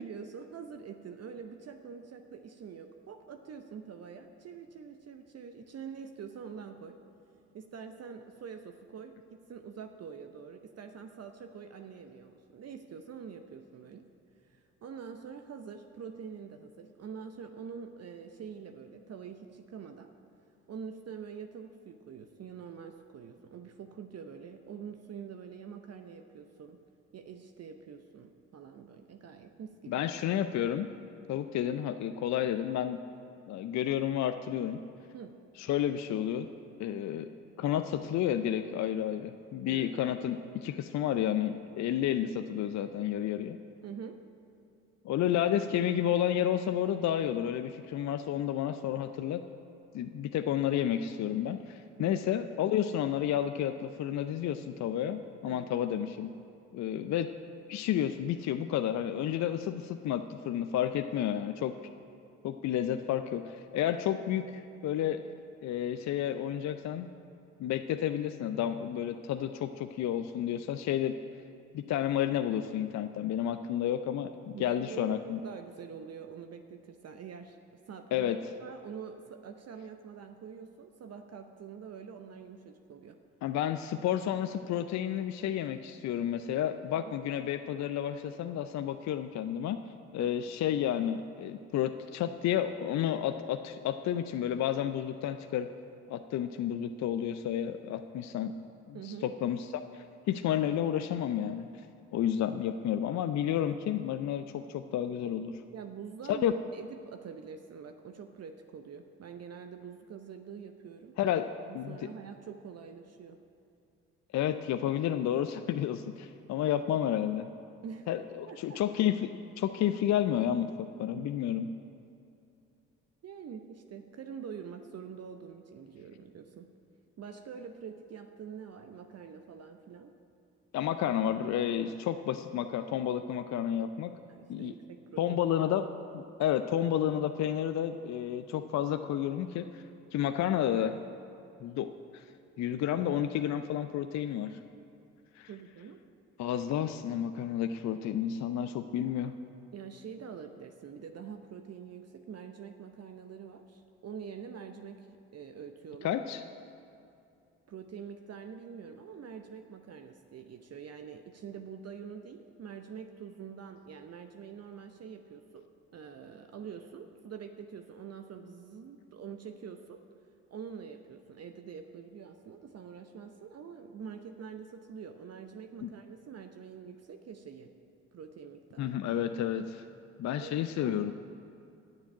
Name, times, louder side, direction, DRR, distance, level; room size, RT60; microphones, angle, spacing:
voice 1, 0.0-7.0 7.5-14.1 14.4-20.1 20.7-26.8 27.1-30.1 35.1-35.3 39.7-39.9 43.8-44.2 52.0-52.3 55.5-55.7 74.5-83.2 87.0-87.1 90.2-90.3 98.9-99.3 105.7-111.2 111.7-113.4 117.8-118.1 118.5-118.8 123.2-126.7 127.2-130.1 134.3-135.4 145.5-146.0 149.7-156.2 157.7-165.7 165.9-170.0 170.5-177.7 178.1-179.0 180.3-181.0, right 7 dB, 45° right, 6 dB, 0.8 m, -45 dB
voice 2, 29.9-30.9 31.3-33.0 33.5-34.8 35.6-36.5 36.8-37.3 37.6-43.6 45.0-49.4 49.9-56.3 56.7-57.3 57.7-61.7 62.4-65.2 65.6-67.1 67.6-71.1 71.7-75.4 78.1-78.4 83.4-89.8 90.1-95.7 96.1-98.5 98.9-101.7 102.1-105.6 106.3-106.5 111.2-111.5 111.7-112.0 114.3-117.5 118.1-120.7 121.0-121.7 130.7-134.1 134.5-134.7 135.2-135.9 136.1-139.8 140.1-141.0 141.6-142.2 142.6-144.6 145.4-145.5 146.4-149.3 156.0-156.4 175.8-175.9 178.8-179.8 180.2-181.1, left 10 dB, 50° left, 9 dB, 0.6 m, -31 dB
10.5 x 7.2 x 8.8 m, 2.6 s
hypercardioid pair, 45°, 36 cm